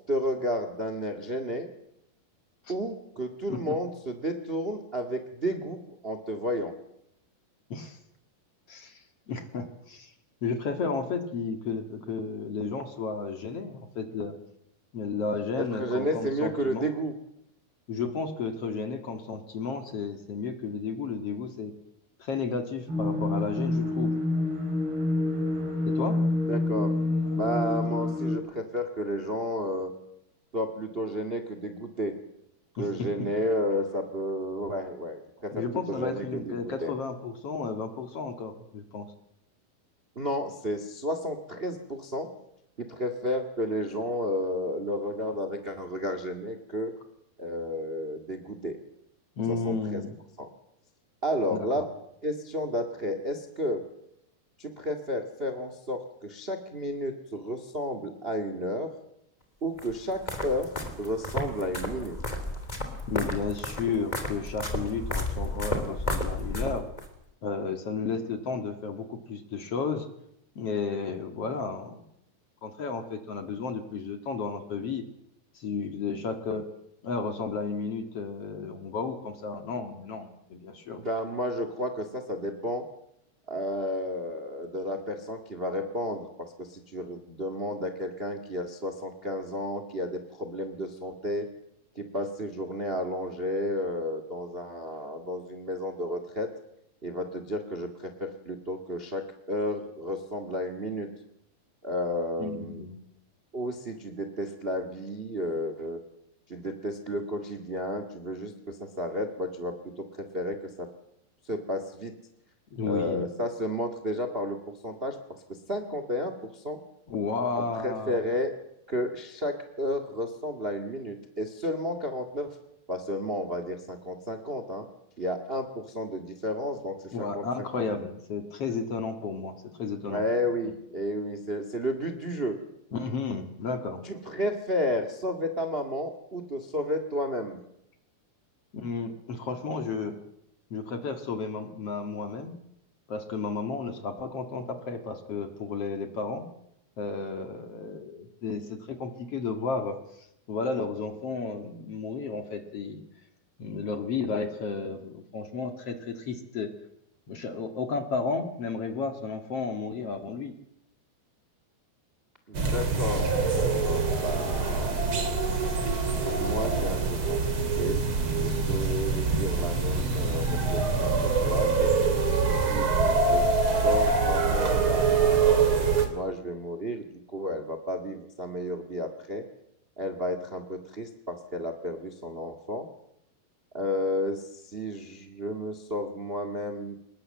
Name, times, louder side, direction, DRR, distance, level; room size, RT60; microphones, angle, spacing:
voice 1, 0.1-1.7 2.7-6.7 15.5-17.1 26.5-26.9 27.3-29.9 30.5-32.2 32.8-36.9 40.1-42.3 42.8-46.9 47.4-48.8 49.5-50.0 50.4-50.5 51.2-51.8 52.2-53.8 54.6-58.9 59.6-60.7 61.0-62.2 81.0-82.9 83.5-91.5 91.9-96.5 97.0-101.1 101.8-102.8 103.5-106.0 106.5-110.9 111.5-112.1 112.9-116.8 117.5-118.5 118.9-122.6 122.9-124.9 125.2-127.9 130.0-132.6 134.0-137.6 162.5-163.2 163.5-165.4 166.2-171.9 172.6-179.4 180.0-182.9 183.7-186.9, equal, 55° right, 8 dB, 0.6 m, -32 dB
voice 2, 8.7-10.1 10.4-14.3 14.9-16.9 17.9-21.7 22.2-24.1 25.8-26.2 32.8-33.1 35.5-39.1 49.4-50.2 51.5-51.8 63.1-66.9 67.4-70.1 70.6-72.0 72.6-75.0 75.5-76.7 77.0-81.0 102.4-103.0 112.7-113.3 117.1-118.2 127.1-130.2 130.6-130.7 132.9-134.0 138.7-140.2 140.7-142.5 143.1-146.5 147.0-153.0 153.6-156.7 157.3-160.5, left 4 dB, 45° left, 6 dB, 2.3 m, -33 dB
sound 1, 22.9-28.3, left 2 dB, 75° right, 7.4 m, -27 dB
sound 2, 59.8-67.1, left 1 dB, 10° left, 2.7 m, -33 dB
sound 3, 162.5-176.1, right 4 dB, 35° right, 3.1 m, -25 dB
25.5 x 21.0 x 7.7 m, 0.79 s
omnidirectional pair, 4.7 m